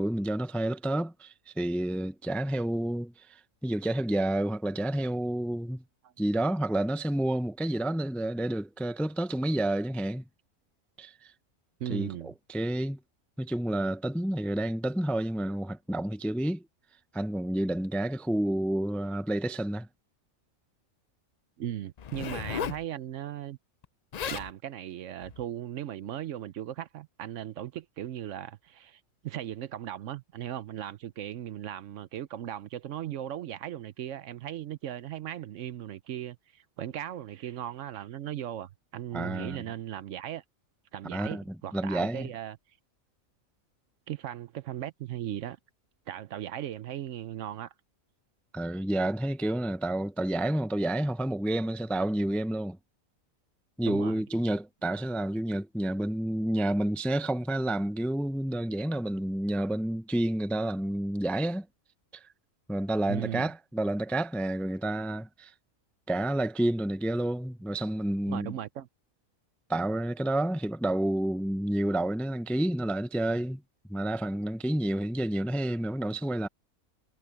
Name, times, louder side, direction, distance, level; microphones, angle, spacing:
voice 1, 0.0-5.8 6.2-10.2 11.0-11.3 11.9-12.1 12.5-13.0 13.4-16.6 17.1-19.9 39.1-39.6 41.1-42.3 48.5-52.8 53.8-61.7 62.1-62.3 62.7-65.5 66.1-68.5 69.7-73.6 73.9-76.5, right 1 dB, ahead, 0.4 m, -29 dB
voice 2, 11.8-12.3 21.6-23.6 24.3-40.4 40.9-42.6 44.1-45.6 46.1-47.7 53.9-54.2 63.1-63.5 68.3-68.9, right 11 dB, 70° right, 0.9 m, -37 dB
Zipper (clothing), 22.0-22.8 23.8-23.9 24.1-24.5 25.2-25.4, left 8 dB, 90° left, 0.3 m, -35 dB
omnidirectional pair, 1.4 m